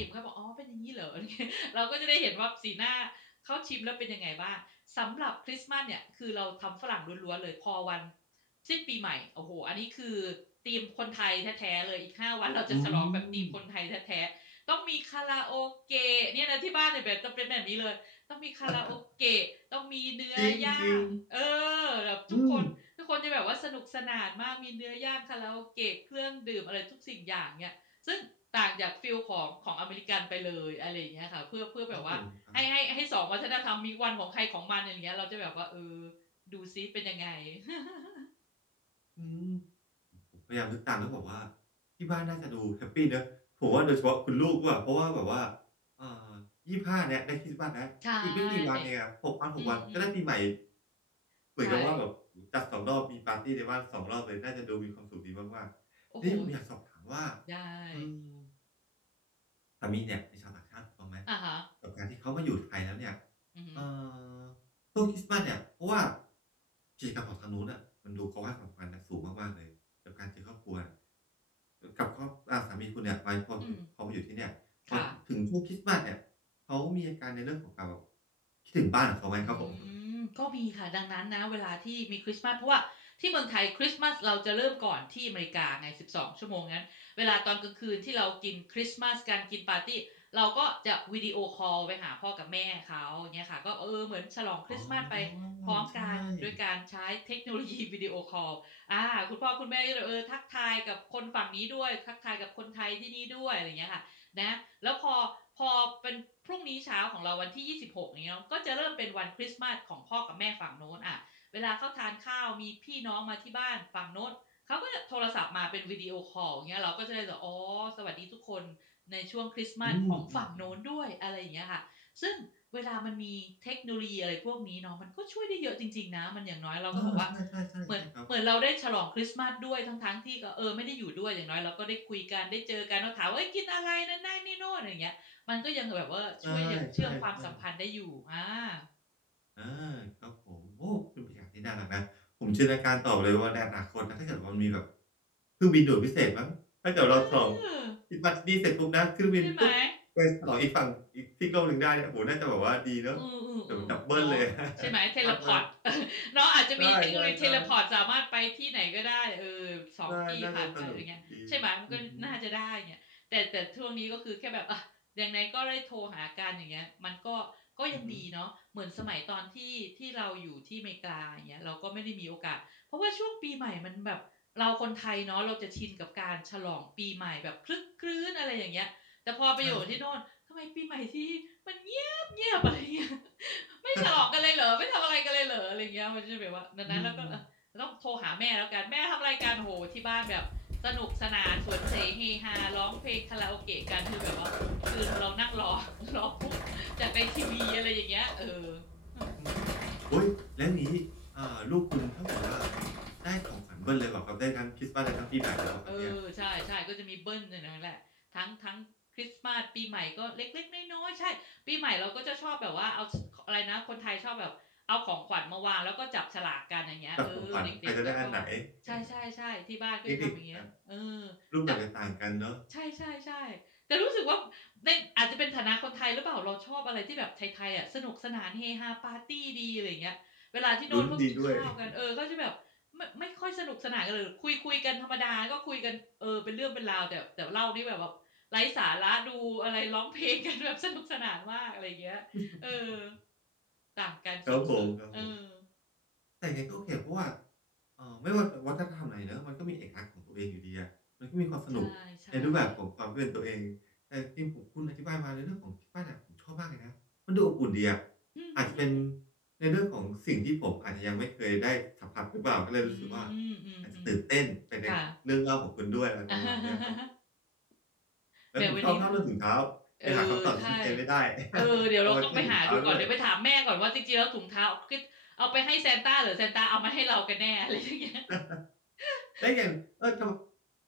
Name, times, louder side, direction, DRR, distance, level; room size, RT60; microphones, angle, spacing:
voice 1, 0.0-4.6 4.9-8.1 8.6-10.3 10.7-13.1 13.3-19.5 19.7-21.0 21.3-22.2 22.5-22.6 23.1-27.7 28.1-28.3 28.5-32.2 32.5-36.1 36.5-38.3 48.0-48.9 49.6-50.0 51.6-52.0 56.1-56.5 57.5-58.1 61.3-61.6 63.6-63.8 73.6-73.9 74.9-75.1 79.5-95.3 95.7-102.0 102.2-104.6 104.8-105.3 105.6-106.2 106.5-111.2 111.5-114.3 114.7-118.7 119.1-122.4 122.7-127.3 127.9-128.0 128.3-138.8 147.1-148.0 149.4-149.9 153.1-154.4 154.8-161.2 161.5-164.8 165.2-167.5 167.8-168.5 168.7-174.2 174.6-180.2 180.5-181.4 181.7-187.4 187.7-190.4 190.8-194.5 194.9-198.8 199.1-199.2 205.9-208.0 208.3-208.8 209.2-214.5 214.9-217.9 218.2-218.4 218.9-220.6 220.9-221.3 221.7-221.8 222.7-223.6 223.9-231.1 231.5-232.5 232.9-238.1 238.5-243.1 244.0-244.4 244.8-244.9 245.1-245.6 251.7-252.5 258.4-258.8 262.8-264.1 264.9-265.1 266.3-267.1 268.6-269.1 270.0-271.0 271.5-278.2 279.0-279.5, left 4 dB, 50° left, 2 dB, 0.3 m, -34 dB
voice 2, 12.7-13.6 18.6-18.9 20.4-21.2 22.3-22.7 31.9-32.3 39.2-39.6 40.5-41.5 42.0-43.2 43.6-45.5 46.0-46.4 46.7-47.9 48.2-50.5 51.6-52.1 52.5-55.7 56.2-56.6 57.0-57.4 57.9-58.4 59.8-60.2 60.7-61.2 62.0-63.1 63.7-64.5 64.9-66.1 67.0-67.8 68.0-69.7 70.2-70.9 72.0-74.5 74.9-75.0 75.3-76.2 76.7-78.0 78.7-79.7 94.7-96.5 119.8-120.4 126.9-127.9 128.1-128.2 136.4-137.5 139.6-142.0 142.4-144.8 145.6-146.5 146.8-147.6 148.1-149.7 150.2-153.2 153.7-154.9 155.2-155.6 156.8-157.6 160.1-161.5 162.2-162.3 168.1-168.2 179.6-179.8 184.0-184.1 186.9-187.3 194.2-194.7 199.4-199.7 200.1-200.3 200.6-201.0 201.3-202.7 203.2-206.1 217.2-219.0 220.1-220.7 221.5-222.6 230.9-231.7 242.3-242.4 244.5-245.3 246.4-247.3 248.0-250.9 251.3-251.9 252.3-253.7 254.1-254.5 254.8-256.1 256.5-256.9 257.3-258.0 258.6-259.1 259.6-261.8 262.1-263.3 264.0-264.9 265.2-266.8 268.5-269.7 270.1-273.0 278.3-278.4 279.4-280.3, equal, 80° left, 2 dB, 0.8 m, -32 dB
sound 1, 189.4-206.7, equal, 25° right, 1.5 m, -39 dB
3.9 x 2.5 x 2.4 m, 0.38 s
head